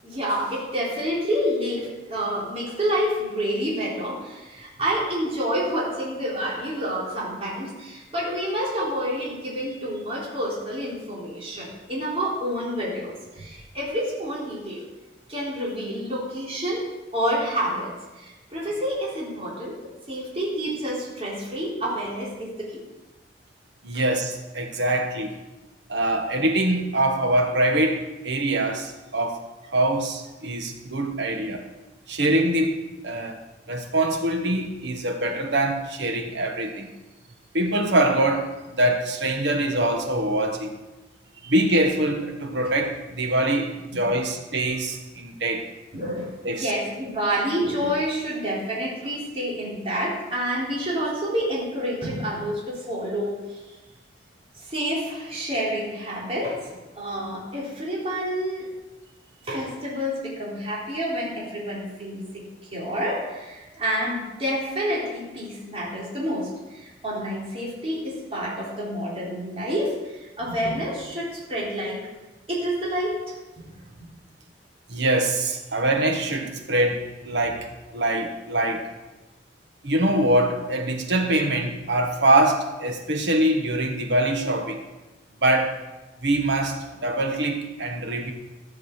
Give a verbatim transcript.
Yeah, it definitely makes, uh, makes the life really better. I enjoy watching Diwali vlogs sometimes, but we must avoid giving too much personal information in our own videos. Every small detail can reveal location or habits. Privacy is important. Safety keeps us stress-free. Awareness is the key. Yes, exactly. Uh, editing of our private areas of house is good idea. Sharing the uh, responsibility is uh, better than sharing everything. People forgot that stranger is also watching. Be careful to protect Diwali joy stays intact. Yes. Yes, Diwali joy should definitely stay intact, and we should also be encouraging others to follow safe sharing habits. Uh, everyone festivals become happier when everyone feels secure, and definitely peace matters the most. Online safety is part of the modern life. Awareness should spread like it is the light. Yes, awareness should spread like light. Light. You know what? A digital payment are fast, especially during Diwali shopping. But we must double click and re-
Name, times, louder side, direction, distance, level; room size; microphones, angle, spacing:
voice 1, 0.0-14.9 15.3-16.8 17.1-19.8 20.1-22.8 23.9-24.0 45.9-53.6 54.7-56.7 57.0-58.6 59.4-62.3 62.7-72.0 72.5-73.2 73.6-74.0, equal, 35° right, 3.8 m, -28 dB
voice 2, 23.8-25.4 25.9-29.4 29.7-31.6 32.1-33.3 33.7-36.9 37.5-40.8 41.4-45.7 46.4-46.7 74.9-78.9 79.8-84.8 85.4-85.8 86.2-88.3, right 1 dB, 85° right, 1.6 m, -24 dB
14.0 x 6.6 x 6.7 m
head